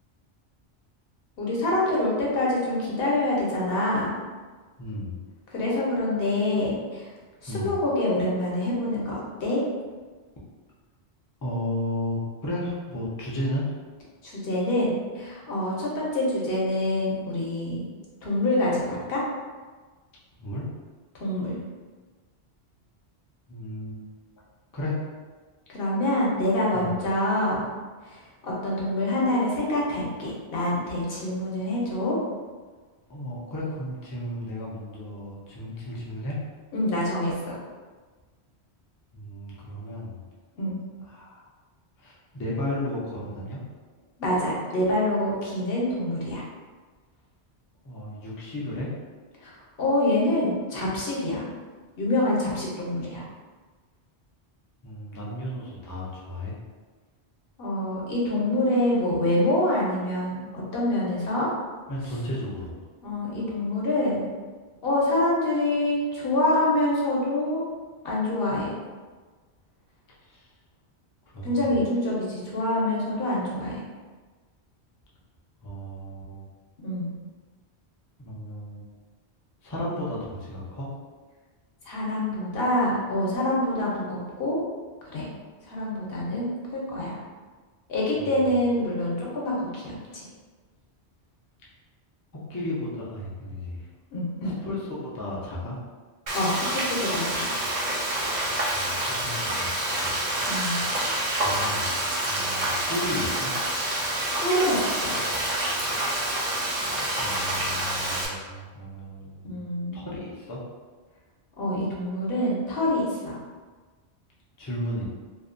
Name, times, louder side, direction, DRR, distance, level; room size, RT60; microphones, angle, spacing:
voice 1, 1.4-4.1 5.5-7.1 7.4-9.6 14.2-17.9 18.2-19.2 21.2-21.6 25.7-27.7 28.1-32.2 36.7-37.6 40.6-40.8 44.2-46.4 49.4-51.4 52.0-53.2 57.6-61.5 63.0-64.3 64.8-67.7 68.0-68.7 71.4-73.8 76.8-77.1 81.9-84.6 85.1-85.3 85.6-87.2 87.9-90.3 94.1-94.5 96.3-97.6 100.5-100.8 104.4-105.1 109.4-110.0 111.6-113.4, left 1 dB, 65° left, -5 dB, 0.9 m, -26 dB
voice 2, 4.8-5.2 7.5-7.7 11.4-13.7 20.4-20.7 23.5-24.0 24.7-25.0 26.7-26.9 33.1-36.4 39.1-40.2 41.0-41.5 42.0-43.6 47.8-48.9 54.8-56.5 61.9-62.8 70.3-70.5 71.3-71.7 75.6-76.4 78.2-78.8 79.6-80.9 88.1-88.3 92.3-93.9 94.4-95.8 98.7-100.1 101.4-101.9 102.3-103.5 107.2-109.7 109.9-110.6 114.6-115.1, left 1 dB, 35° left, -6 dB, 0.3 m, -34 dB
Frying (food), 96.3-108.3, right 1 dB, 45° right, 0.5 m, -27 dB
2.6 x 2.1 x 2.5 m, 1.4 s
omnidirectional pair, 1.1 m